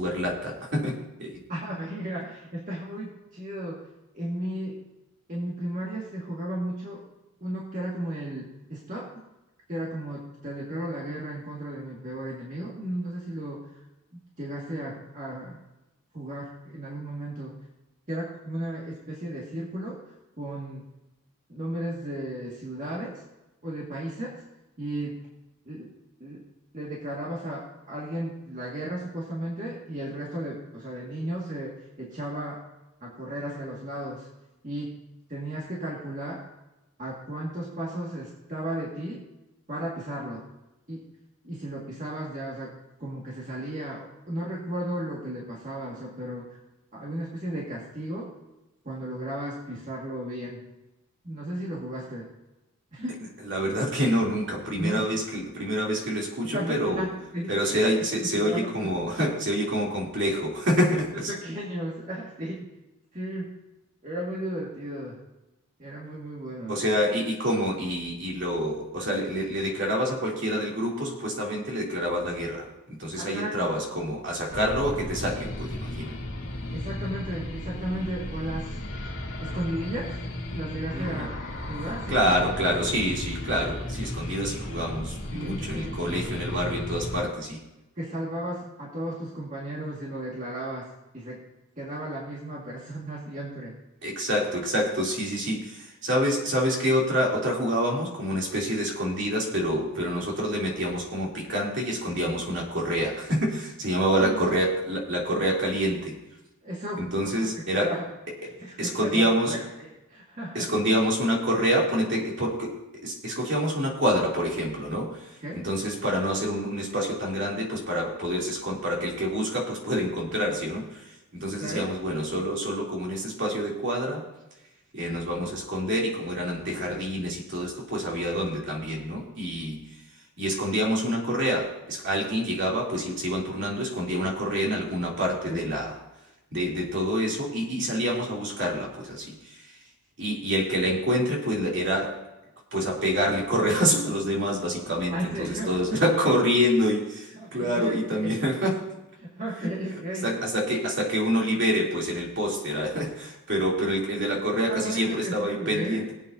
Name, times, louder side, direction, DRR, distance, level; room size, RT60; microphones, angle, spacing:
voice 1, 0.0-1.4 53.4-57.0 57.5-61.3 66.7-76.1 80.9-81.2 82.1-87.6 94.0-106.1 107.0-107.9 108.8-109.6 110.5-121.0 121.3-124.2 124.9-129.8 130.4-135.9 136.5-139.8 140.2-142.2 142.7-148.8 149.6-149.7 150.2-156.1, equal, 55° right, -2 dB, 3.1 m, -27 dB
voice 2, 1.5-3.9 4.1-4.8 5.3-7.0 7.4-9.1 9.7-13.7 14.4-15.6 16.1-17.5 18.1-20.0 20.4-20.8 21.5-23.2 23.6-24.4 24.8-25.2 25.7-25.9 26.2-26.4 26.7-32.6 33.0-34.3 34.6-35.0 35.3-36.4 37.0-39.2 39.7-40.4 40.9-41.1 41.4-42.7 43.0-46.5 46.9-48.3 48.8-50.6 51.2-52.3 52.9-53.2 54.8-55.1 56.4-57.8 58.3-58.9 61.1-62.7 63.1-63.5 64.0-65.2 65.8-66.7 73.1-73.7 76.7-78.8 79.4-80.2 80.5-81.3 81.7-82.8 85.3-86.0 88.0-91.4 91.8-93.7 104.1-104.5 106.6-107.5 107.7-108.1 108.6-110.7 115.4-115.6 121.6-121.9 135.5-135.6 145.1-145.8 147.4-148.4 149.2-150.4 150.7-150.8 154.7-156.1, right 1 dB, 35° right, -5 dB, 2.0 m, -34 dB
sound 1, 74.5-87.2, left 1 dB, 60° left, 2.6 m, -35 dB
22.0 x 8.5 x 2.8 m, 0.99 s
head